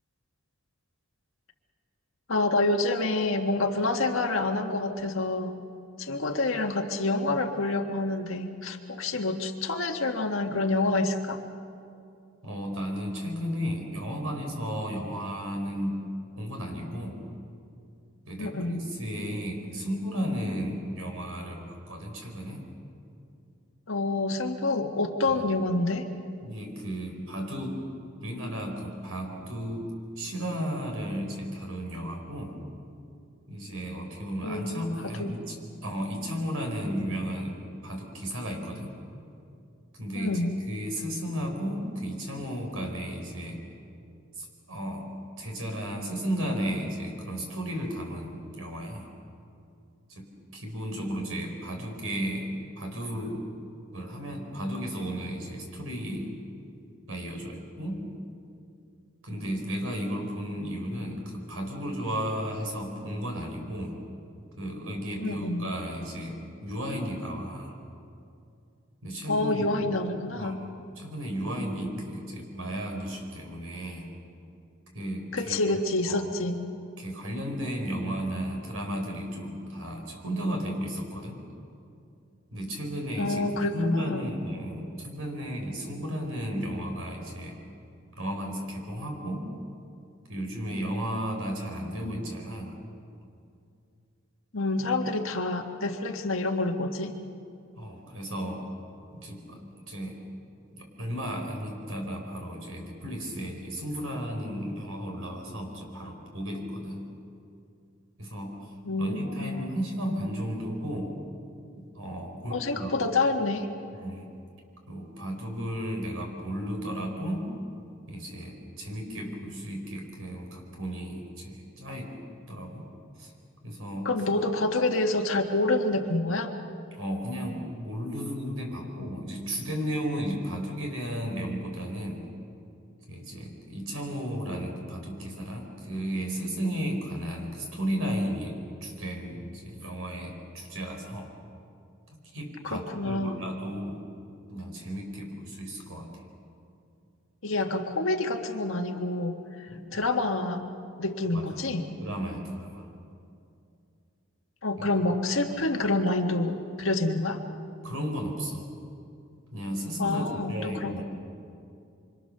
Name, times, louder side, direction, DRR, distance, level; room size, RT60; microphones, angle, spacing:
voice 1, 2.3-5.6 6.0-11.4 18.4-18.8 23.9-26.1 34.4-34.9 35.2-35.3 40.1-40.5 65.2-65.6 69.3-70.6 75.3-76.6 83.2-84.3 92.0-92.2 94.5-97.2 108.8-109.6 112.5-113.7 124.0-126.5 142.6-143.4 147.4-150.6 151.0-151.9 154.6-157.4 160.0-161.0, left 2 dB, 65° left, 4 dB, 1.7 m, -27 dB
voice 2, 12.4-16.0 16.4-17.3 18.3-22.6 25.3-25.4 26.4-27.9 28.2-29.9 30.2-32.6 33.5-35.6 35.8-38.9 40.0-43.6 44.4-45.1 45.4-49.1 50.1-52.5 52.8-53.4 53.9-56.3 57.1-58.0 59.2-64.0 64.6-67.7 69.0-70.0 70.3-70.7 71.0-74.1 74.9-75.6 76.1-76.3 77.0-81.4 82.5-83.4 83.7-87.6 88.2-89.5 90.3-92.8 97.7-98.6 99.1-100.2 100.7-107.1 108.2-108.7 109.0-111.2 111.8-112.9 113.9-114.3 114.9-117.5 118.1-122.2 122.5-122.9 123.2-123.3 123.6-124.1 126.9-132.3 133.1-141.3 142.3-144.0 144.5-146.2 149.7-149.8 151.3-151.6 152.0-152.9 154.8-154.9 157.8-158.7 159.5-161.0, equal, 70° right, 2 dB, 5.0 m, -34 dB
26.0 x 26.0 x 6.8 m, 2.5 s
head